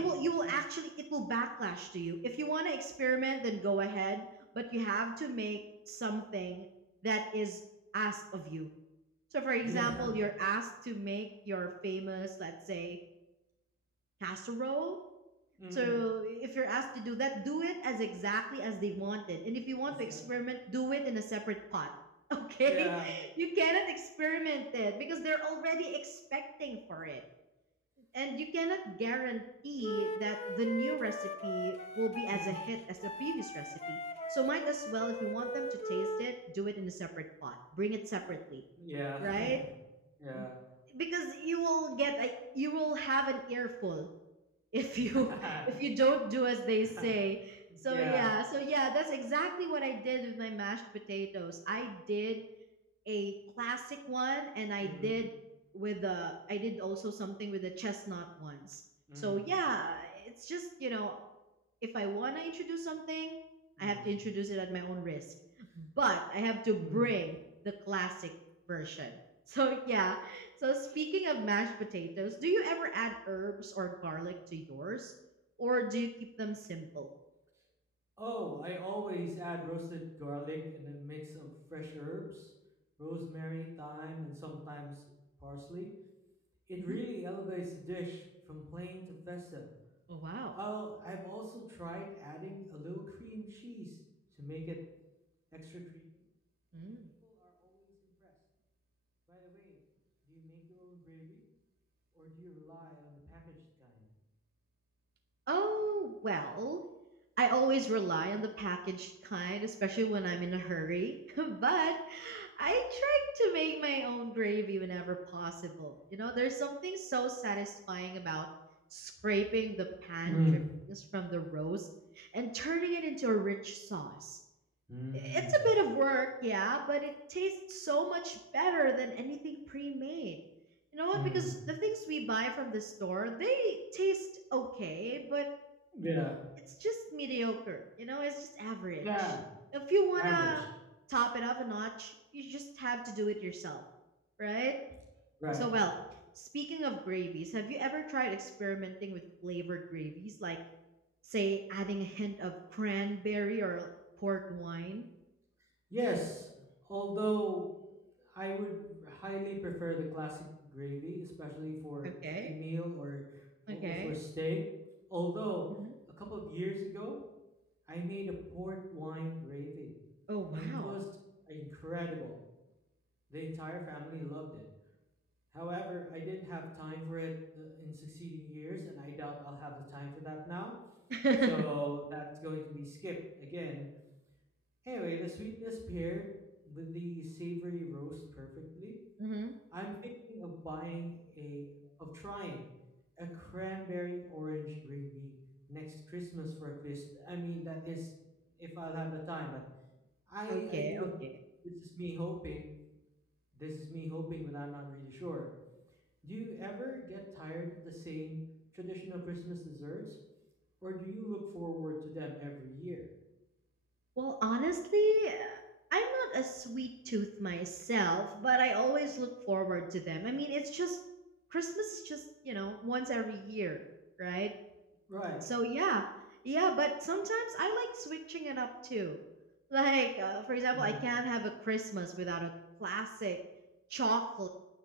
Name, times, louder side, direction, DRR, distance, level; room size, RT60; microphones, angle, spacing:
voice 1, 0.0-4.3 4.6-5.6 5.9-6.7 7.0-7.6 7.9-8.7 9.3-13.0 14.2-15.0 15.7-21.9 22.3-27.2 28.1-34.0 34.3-38.6 39.2-39.6 40.3-40.5 40.9-44.1 44.7-50.8 51.1-52.4 53.1-55.3 55.7-58.8 59.2-61.2 61.8-63.4 63.8-65.3 65.6-67.4 67.6-68.3 68.7-69.1 69.5-75.1 75.6-76.1 76.4-77.1 86.9-87.0 90.1-90.5 96.7-97.1 105.5-106.8 107.4-118.5 118.9-120.4 121.1-121.9 122.2-124.4 125.1-130.4 130.9-135.5 136.8-139.0 139.7-140.6 141.1-143.8 144.4-144.8 145.6-145.9 146.4-150.6 151.2-153.9 154.2-155.1 162.0-162.5 163.7-164.2 165.8-165.9 170.3-171.0 181.1-181.5 189.2-189.5 200.5-201.3 214.2-215.6 215.9-221.0 221.5-223.8 224.2-224.5 225.4-226.2 226.4-229.2 229.7-232.5 232.8-233.4 233.9-234.5, right 3 dB, 50° right, 5 dB, 0.6 m, -34 dB
voice 2, 9.6-10.1 15.6-15.9 19.9-20.2 22.7-23.1 32.3-32.5 38.1-38.3 38.8-39.5 40.2-40.6 45.0-45.6 47.0-47.1 47.9-48.3 54.8-55.2 59.1-59.4 63.8-64.1 66.7-67.1 78.2-82.5 83.0-85.0 85.4-85.9 86.7-89.7 90.5-94.0 94.4-94.8 95.5-96.1 97.2-98.3 99.3-99.8 100.3-101.4 102.2-104.0 120.2-120.6 124.9-125.5 131.1-131.5 135.9-136.4 139.0-139.4 140.2-140.6 145.4-145.7 155.9-157.7 158.2-164.6 165.1-165.7 166.2-167.2 167.9-169.9 170.5-171.0 171.5-172.4 173.3-174.6 175.5-180.7 181.5-183.9 184.8-186.4 186.7-188.9 189.7-189.9 190.3-191.7 192.0-192.6 193.2-195.3 195.7-198.1 198.6-199.6 200.3-201.1 201.8-202.7 203.5-205.5 206.2-208.4 208.7-210.2 210.8-213.0 225.1-225.4 230.7-231.0, equal, 15° right, -1 dB, 2.4 m, -40 dB
Wind instrument woodwind instrument, 29.8-36.3, equal, 35° left, 0.7 m, -39 dB
9.5 x 6.3 x 8.3 m, 0.95 s
head